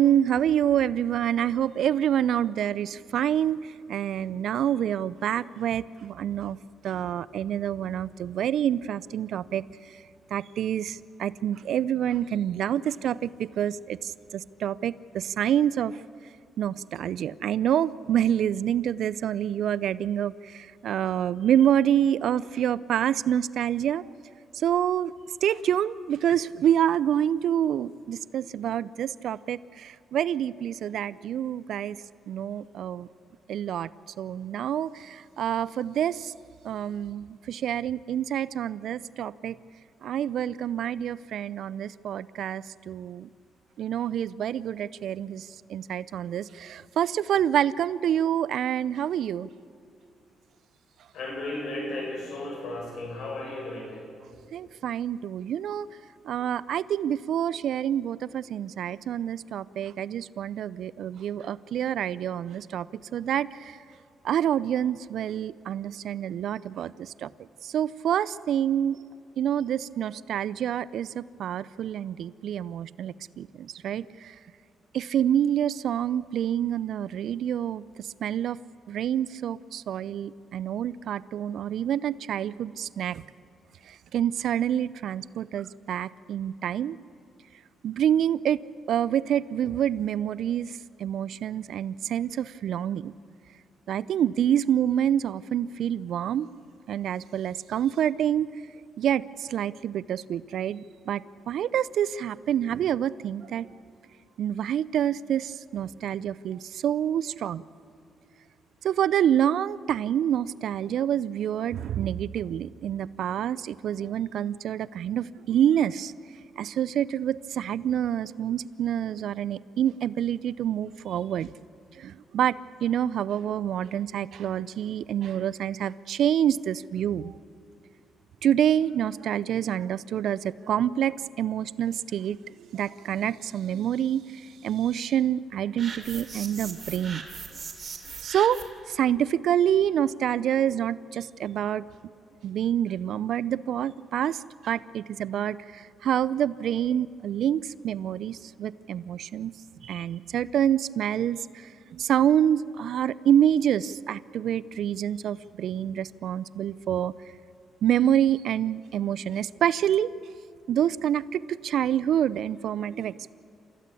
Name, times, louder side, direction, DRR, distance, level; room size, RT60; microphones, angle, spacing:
voice 1, 0.0-3.6 3.9-6.6 6.8-9.6 10.3-16.0 16.6-24.0 24.5-25.1 25.4-32.0 32.3-33.1 33.5-33.9 34.2-36.3 36.6-39.6 40.0-43.3 43.8-49.5 54.5-55.9 56.2-62.9 63.1-63.8 64.2-67.3 67.6-69.0 69.4-74.3 74.9-78.6 78.9-83.2 83.9-87.0 87.8-88.6 88.9-93.1 93.9-96.5 96.9-98.5 99.0-103.7 104.4-107.6 108.8-116.1 116.6-121.5 122.0-127.3 128.4-134.2 134.6-137.2 138.2-138.6 138.9-141.8 142.4-149.5 149.8-157.1 157.8-160.1 160.7-163.3, right 10 dB, 70° right, 17 dB, 0.5 m, -27 dB
voice 2, 51.1-54.0, left 2 dB, 70° left, 0 dB, 7.6 m, -34 dB
sound 1, 135.8-138.9, right 5 dB, 40° right, 3.0 m, -40 dB
28.5 x 14.0 x 8.3 m, 2.4 s
cardioid pair, 90°, 0 cm